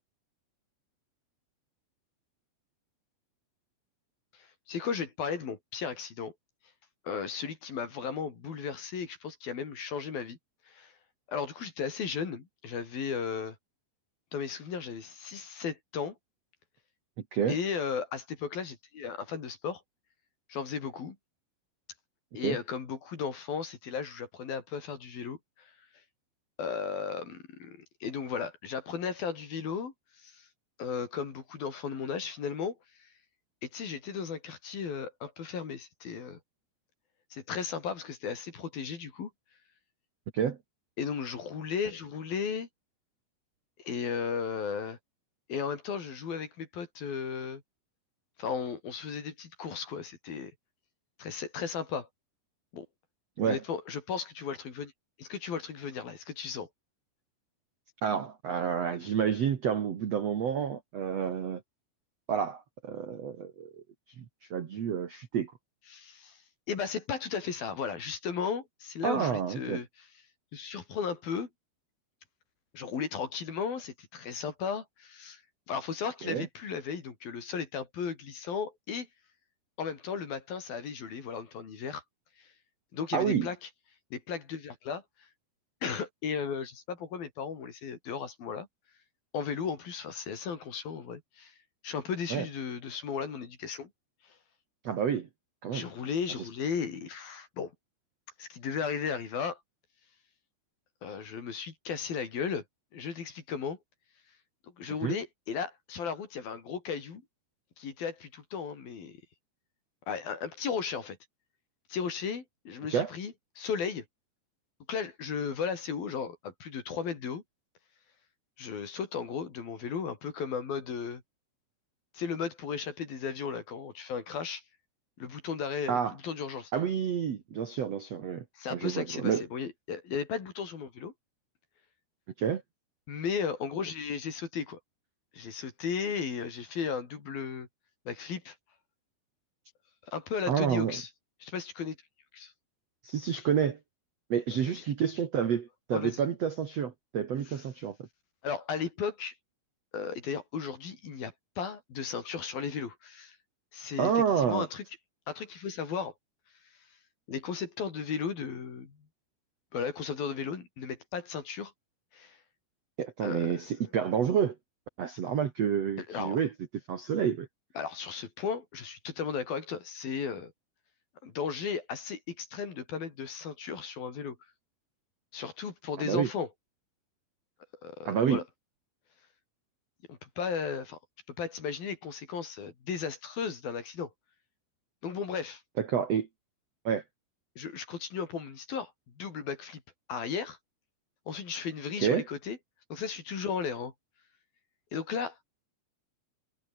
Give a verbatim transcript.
Tu sais quoi, je vais te parler de mon pire accident, euh, celui qui m'a vraiment bouleversé et que je pense qui a même changé ma vie. Alors du coup, j'étais assez jeune, j'avais, euh, dans mes souvenirs, j'avais six sept ans Ok, et euh, à cette époque-là, j'étais un fan de sport, j'en faisais beaucoup et ok. euh, comme beaucoup d'enfants, c'était l'âge où j'apprenais un peu à faire du vélo. Euh, et donc voilà, j'apprenais à faire du vélo, euh, comme beaucoup d'enfants de mon âge finalement. Et tu sais, j'étais dans un quartier euh, un peu fermé, c'était euh, c'est très sympa parce que c'était assez protégé du coup. Ok. Et donc je roulais, je roulais, et, euh, et en même temps je jouais avec mes potes. euh, Enfin, on, on se faisait des petites courses, quoi. C'était très, très sympa. Bon, Ouais. honnêtement, je pense que tu vois le truc venir. Est-ce que tu vois le truc venir là? Est-ce que tu sens? Alors, euh, j'imagine qu'à au bout d'un moment, euh, voilà, euh, tu, tu as dû euh, chuter, quoi. Eh ben, c'est pas tout à fait ça. Voilà, justement, c'est là où je voulais Ah, ok. te, te surprendre un peu. Je roulais tranquillement, c'était très sympa. Alors, faut savoir qu'il avait Ok. plu la veille, donc euh, le sol était un peu glissant, et en même temps, le matin, ça avait gelé. Voilà, on était en hiver. Donc, il y Ah avait des oui. plaques, des plaques de verglas. Et euh, je sais pas pourquoi mes parents m'ont laissé dehors à ce moment-là. En vélo, en plus, enfin, c'est assez inconscient, en vrai. Je suis un peu déçu Ouais. de, de ce moment-là de mon éducation. Ah bah oui, quand J'ai même. roulé, Ah, j'ai c'est- roulé, et pff, bon, ce qui devait arriver arriva. Euh, je me suis cassé la gueule. Je t'explique comment. Donc, je Mhm. roulais, et là, sur la route, il y avait un gros caillou qui était là depuis tout le temps, hein, mais ouais, un, un petit rocher en fait. Petit rocher, je me suis Ok. pris soleil. Donc là, je vole assez haut, genre à plus de trois mètres de haut. Je saute en gros de mon vélo, un peu comme un mode, euh, tu sais, le mode pour échapper des avions là, quand tu fais un crash, le bouton d'arrêt, euh, le Ah. bouton d'urgence. Ah oui, bien sûr, bien sûr. Oui. C'est un Ouais, je peu ça vois, qui je s'est vois. passé. Mais- Bon, il y, a- y avait pas de bouton sur mon vélo, ok. mais euh, en gros, j'ai j'ai sauté quoi. J'ai sauté et euh, j'ai fait un double backflip, un peu à la Tony Ah, Hawk's. Je sais pas si tu connais Tony Hawk's. si, si, je connais. Mais j'ai juste une question. T'avais, Ouais, t'avais pas vas-y. mis ta ceinture. T'avais pas mis ta ceinture, en fait. Alors, à l'époque, euh, et d'ailleurs aujourd'hui, il n'y a pas de ceinture sur les vélos. C'est effectivement un Ah, truc, un truc qu'il faut savoir. Les concepteurs de vélos de, voilà, les concepteurs de vélos ne mettent pas de ceinture. et attends, mais c'est Euh, hyper dangereux. Ah, c'est normal que tu, alors, ouais, t'aies t'aies fait un soleil, ouais. alors sur ce point, je suis totalement d'accord avec toi. C'est euh, un danger assez extrême de pas mettre de ceinture sur un vélo, surtout pour Ah bah des oui. enfants. Ah bah Euh, voilà, oui. on peut pas, enfin, tu peux pas t'imaginer les conséquences euh, désastreuses d'un accident. Donc bon, bref, D'accord. Et ouais, je, je continue un peu mon histoire. Double backflip arrière. Ensuite, je fais une vrille sur les ok. côtés. Donc ça, je suis toujours en l'air, hein. Et donc là,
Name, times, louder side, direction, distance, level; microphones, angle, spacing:
voice 1, 4.7-6.3 7.0-10.4 10.7-10.9 11.3-13.6 14.3-16.1 17.5-19.8 20.5-21.2 22.3-25.7 26.6-29.9 30.2-30.5 30.8-32.7 33.7-36.4 37.3-39.3 41.0-42.7 43.8-45.0 45.5-47.6 48.4-50.5 51.2-52.1 52.7-52.8 53.5-54.9 55.2-56.7 65.9-66.4 66.7-69.9 70.5-71.5 72.7-75.4 75.7-79.1 79.8-82.0 82.4-82.5 82.9-83.7 84.1-85.0 85.8-88.7 89.3-91.5 91.8-93.9 95.7-97.7 98.4-99.6 101.0-102.6 102.9-103.8 104.8-107.2 107.8-109.2 110.1-111.2 111.9-114.0 114.9-117.4 118.6-121.2 122.1-124.6 125.2-126.7 128.5-131.1 133.1-134.8 135.3-137.7 138.1-138.5 140.1-141.1 141.4-142.0 142.3-142.5 145.9-146.2 147.5-147.6 148.4-149.3 149.9-153.4 153.7-154.8 155.3-156.1 157.3-159.0 159.7-161.7 162.1-162.4 163.2-163.7 166.0-166.4 167.7-170.5 171.2-174.4 175.3-176.5 177.8-178.4 180.1-181.0 181.4-184.1 185.0-185.6 187.6-188.9 189.2-189.8 190.1-190.6 191.3-192.6 192.9-193.9 194.9-195.4, left 6 dB, 50° left, 5.1 m, -35 dB
voice 2, 58.0-61.6 62.3-63.7 64.2-64.3 64.5-65.5 69.0-69.8 76.2-76.5 83.1-83.5 92.3-92.5 94.8-95.3 95.6-95.8 96.3-96.5 105.0-105.2 112.9-113.1 125.9-126.1 126.7-128.4 128.7-129.4 132.4-132.6 140.5-141.0 143.0-143.8 144.3-147.9 154.0-154.7 163.0-164.5 165.0-166.5 166.9-167.5 176.0-176.3 178.0-178.4 185.8-186.3 186.8-187.0 192.0-192.3, right 8 dB, 65° right, 1.6 m, -29 dB
omnidirectional pair, 5.6 m